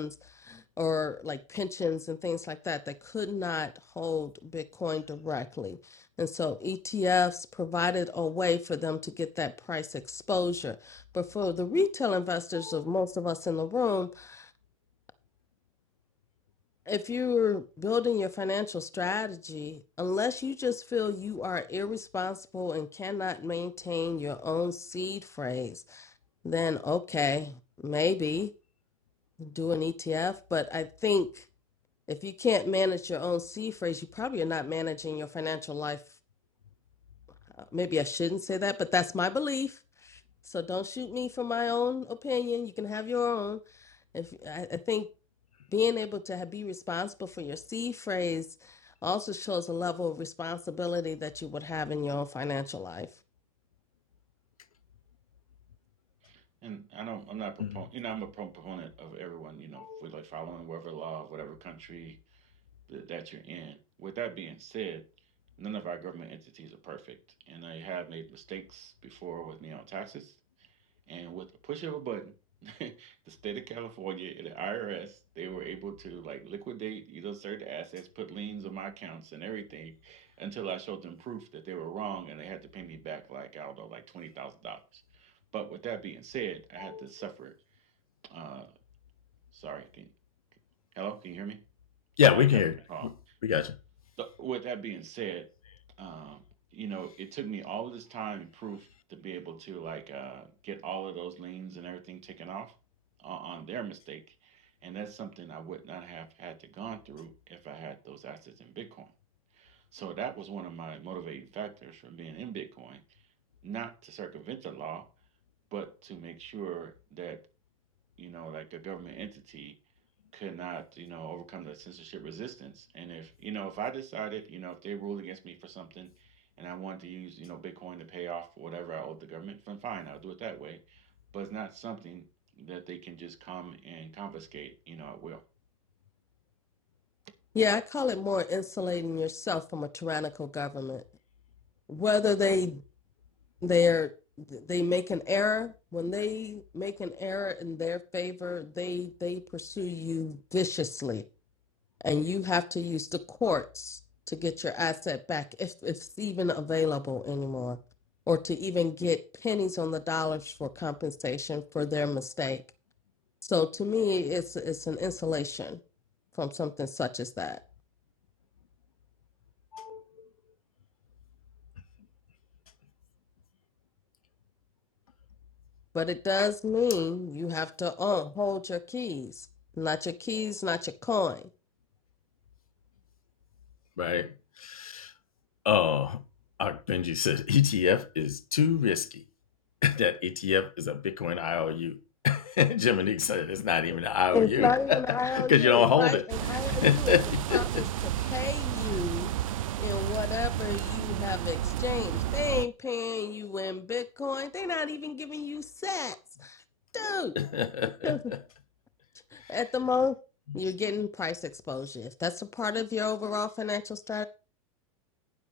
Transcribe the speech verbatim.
or like pensions and things like that that could not hold Bitcoin directly. And so E T Fs provided a way for them to get that price exposure. But for the retail investors of most of us in the room, if you're building your financial strategy, unless you just feel you are irresponsible and cannot maintain your own seed phrase, then okay, maybe do an E T F. But I think if you can't manage your own seed phrase, you probably are not managing your financial life. Uh, Maybe I shouldn't say that, but that's my belief. So don't shoot me for my own opinion. You can have your own. If I, I think being able to have, be responsible for your seed phrase also shows a level of responsibility that you would have in your own financial life. And I don't, I'm not proponent, you know, I'm a proponent of everyone, you know, with like following whatever law, whatever country that, that you're in. With that being said, none of our government entities are perfect, and they have made mistakes before with me on taxes. And with the push of a button, the state of California and the I R S, they were able to like liquidate, you know, certain assets, put liens on my accounts and everything, until I showed them proof that they were wrong, and they had to pay me back like, I don't know, like twenty thousand dollars. But with that being said, I had to suffer. Uh, sorry, can, hello, can you hear me? Yeah, we can hear you. Oh. We got you. So with that being said, um, you know, it took me all of this time and proof to be able to like uh, get all of those liens and everything taken off on, on their mistake. And that's something I would not have had to gone through if I had those assets in Bitcoin. So that was one of my motivating factors for being in Bitcoin, not to circumvent the law, but to make sure that, you know, like a government entity could not, you know, overcome the censorship resistance. And if, you know, if I decided, you know, if they ruled against me for something and I wanted to use, you know, Bitcoin to pay off whatever I owed the government, then fine, I'll do it that way. But it's not something that they can just come and confiscate, you know, at will. Yeah, I call it more insulating yourself from a tyrannical government. Whether they they're they make an error, when they make an error in their favor, they they pursue you viciously, and you have to use the courts to get your asset back if, if it's even available anymore, or to even get pennies on the dollars for compensation for their mistake. So to me, it's it's an insulation from something such as that. But it does mean you have to own, hold your keys, not your keys, not your coin. Right. Uh, Benji says E T F is too risky. That E T F is a Bitcoin I O U. Jiminy said it's not even an I O U. It's not even an I O U. Because you don't hold right? it. An I O U is to pay you in whatever you have exchanged. They ain't paying you in Bitcoin. They're not even giving you sats. Dude. At the most, you're getting price exposure. If that's a part of your overall financial strategy,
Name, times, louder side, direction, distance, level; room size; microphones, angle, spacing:
voice 1, 0.0-14.5 16.9-26.1 26.4-28.5 29.4-31.4 32.1-36.0 37.7-40.2 40.5-45.1 45.7-53.1 137.5-141.0 141.9-142.8 143.6-144.1 144.5-151.2 152.0-154.0 154.3-157.8 158.3-162.6 163.4-165.8 166.4-167.6 175.9-179.5 179.8-181.4 194.3-197.1 197.5-199.3 199.8-206.6 206.9-207.3 208.0-208.3 209.3-210.2 210.5-214.2, left 5 dB, 15° left, 0.8 m, -31 dB
voice 2, 56.2-62.5 62.9-65.0 65.6-67.2 67.5-70.7 71.1-72.3 72.6-87.6 88.3-88.8 89.5-90.1 90.9-91.6 92.2-92.6 92.9-93.1 94.2-95.5 96.0-96.4 96.7-102.7 103.2-109.1 109.5-113.2 113.6-115.1 115.7-117.4 118.2-119.8 120.3-132.3 132.6-135.4 137.3-137.4, right 8 dB, 40° right, 2.0 m, -41 dB
voice 3, 92.2-92.8 93.0-93.1 93.4-93.8 169.7-170.3 184.0-185.1 185.6-186.2 186.6-189.3 189.8-192.0 192.2-197.9 198.2-198.4 198.9-199.1 207.4-208.4 209.3-209.6 210.5-210.6, left 8 dB, 85° left, 0.7 m, -27 dB
sound 1, 196.3-202.7, right 13 dB, 70° right, 0.4 m, -31 dB
12.0 x 9.8 x 3.4 m
hypercardioid pair, 95°, 18 cm